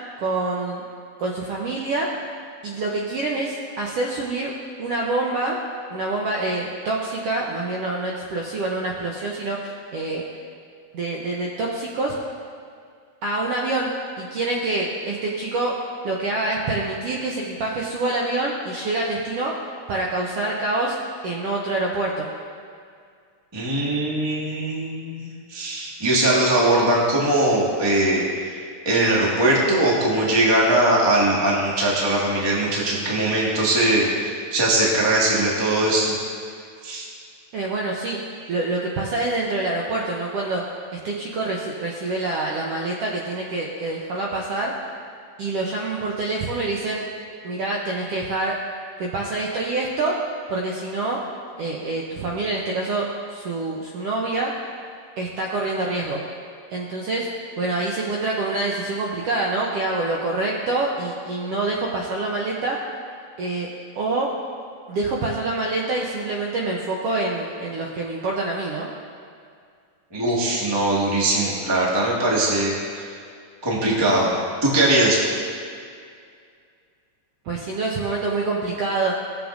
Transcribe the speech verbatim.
con, con su familia y lo que quieren es hacer subir una bomba, una bomba eh, tóxica, más bien no, no explosiva, no una explosión, sino eh, de, de, de tóxicos a un avión, y quieren que este chico lo que haga es permitir que ese equipaje suba al avión y llegue al destino para causar caos en otro aeropuerto. Mm. Y o sea, los abordan como eh, en el aeropuerto, o cómo llegan a, al, al muchacho, a la familia del muchacho, en qué momento se, se acercan a decirle todo esto. Eh, bueno, sí, lo, lo que pasa es dentro del aeropuerto, ¿no? Cuando este chico reci recibe la, la maleta que tiene que, que dejarla pasar, y lo llaman por teléfono y le dicen, mira, tenés que dejar que pasa esto y esto, porque si no, eh, eh, tu familia, en este caso su, su novia, está corriendo riesgo. Entonces, bueno, ahí se encuentra con una decisión complicada, ¿no? ¿Qué hago? ¿Lo correcto y, y no dejo pasar la maleta? Eh, ¿O dejo pasar la maleta y simplemente me enfoco en, en los que me importan a mí, no? Uf, no, durísimo. La verdad me parece complicado. ¿Tú qué harías? Pues sin duda es un momento muy complicado.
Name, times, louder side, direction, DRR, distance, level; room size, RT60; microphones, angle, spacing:
voice 1, 0.2-0.8 1.2-2.1 2.6-4.5 4.8-5.6 5.9-10.2 10.9-12.1 13.2-13.9 14.2-15.7 16.0-19.5 19.9-21.0 21.2-22.3 37.5-38.2 38.5-40.6 40.9-44.7 45.4-47.0 47.4-48.6 49.0-50.2 50.5-51.2 51.6-54.5 55.2-56.2 56.7-57.3 57.6-62.8 63.4-63.7 63.9-64.3 64.9-68.9 77.4-79.1, right 2 dB, 75° right, -2 dB, 1.5 m, -26 dB
voice 2, 23.5-28.6 28.8-36.2 36.8-37.1 70.1-73.2 73.6-74.4 74.6-75.2, right 1 dB, 20° right, -5 dB, 0.6 m, -21 dB
17.5 x 7.1 x 2.6 m, 2.2 s
omnidirectional pair, 3.5 m